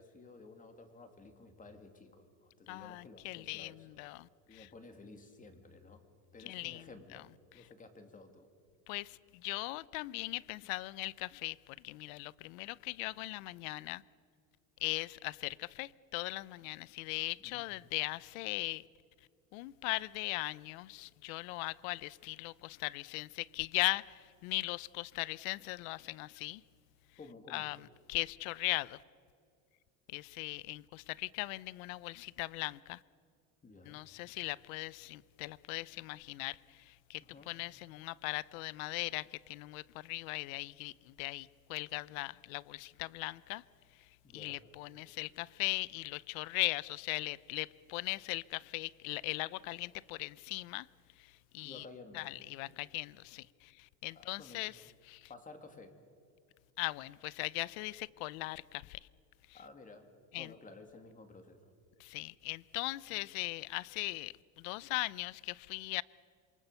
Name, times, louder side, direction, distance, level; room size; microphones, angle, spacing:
voice 1, 0.0-3.9 4.5-6.0 6.3-7.2 7.5-8.5 17.4-17.7 27.2-27.7 33.6-34.0 37.2-37.5 44.2-44.6 51.6-52.3 54.1-54.6 55.3-56.0 59.5-60.1 60.4-61.7 63.1-63.2, left 3 dB, 20° left, 2.7 m, -54 dB
voice 2, 2.7-4.7 6.5-6.9 7.1-7.2 7.5-7.6 8.9-11.6 11.8-14.0 14.8-18.8 19.5-26.6 27.5-27.8 28.1-29.0 30.1-33.0 33.9-43.6 44.3-50.9 51.5-51.8 52.1-55.3 56.8-59.0 60.3-60.5 62.0-66.0, left 22 dB, 75° left, 0.7 m, -39 dB
27.0 x 24.0 x 6.9 m
supercardioid pair, 135°, 41 cm